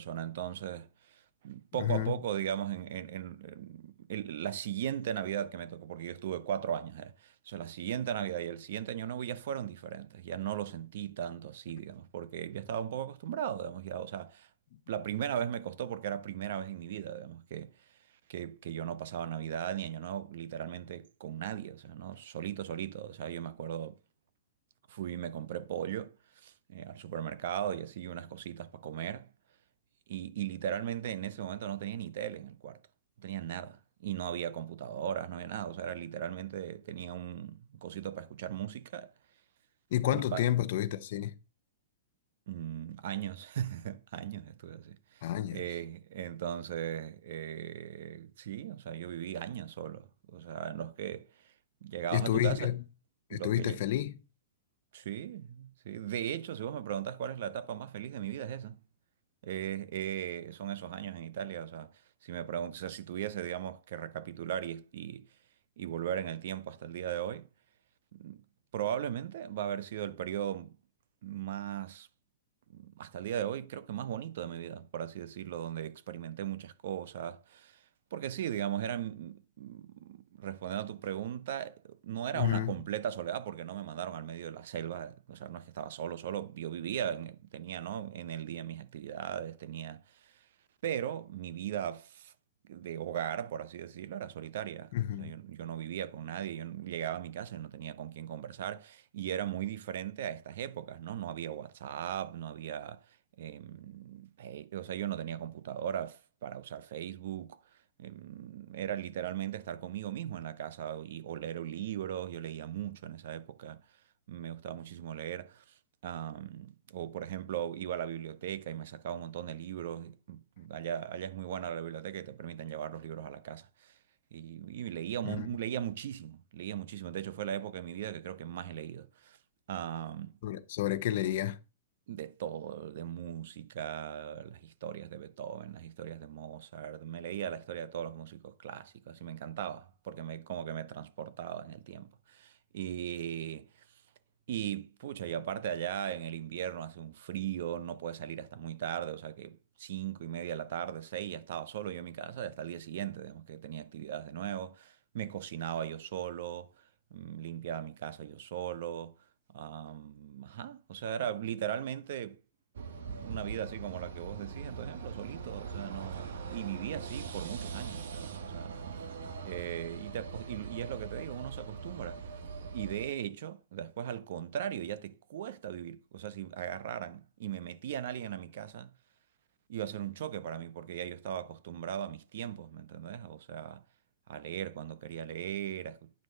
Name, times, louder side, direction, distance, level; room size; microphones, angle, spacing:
voice 1, 0.0-14.5 14.9-17.7 18.3-24.0 24.9-29.3 30.1-32.8 33.2-39.1 40.1-40.4 42.5-51.3 51.8-52.7 53.3-53.8 54.9-58.8 59.4-61.9 62.2-65.3 65.8-67.5 68.1-68.4 68.7-70.8 71.2-72.1 72.7-77.8 78.1-90.3 90.8-92.3 92.6-103.0 103.4-107.6 108.0-113.8 114.3-115.6 116.0-123.9 124.3-129.4 129.7-130.4 132.1-143.7 144.5-156.7 157.1-159.2 159.5-162.4 163.0-168.8 169.4-172.2 172.7-178.9 179.7-183.8 184.3-186.2, right 10 dB, 65° right, 0.6 m, -38 dB
voice 2, 1.8-2.2 39.9-41.4 45.2-45.6 52.1-52.8 53.3-54.1 82.3-82.8 94.9-95.3 125.2-125.5 130.4-131.6, left 12 dB, 60° left, 0.8 m, -30 dB
sound 1, 162.7-173.1, right 5 dB, 85° right, 1.1 m, -41 dB
9.5 x 3.6 x 6.5 m
hypercardioid pair, 155°, 0 cm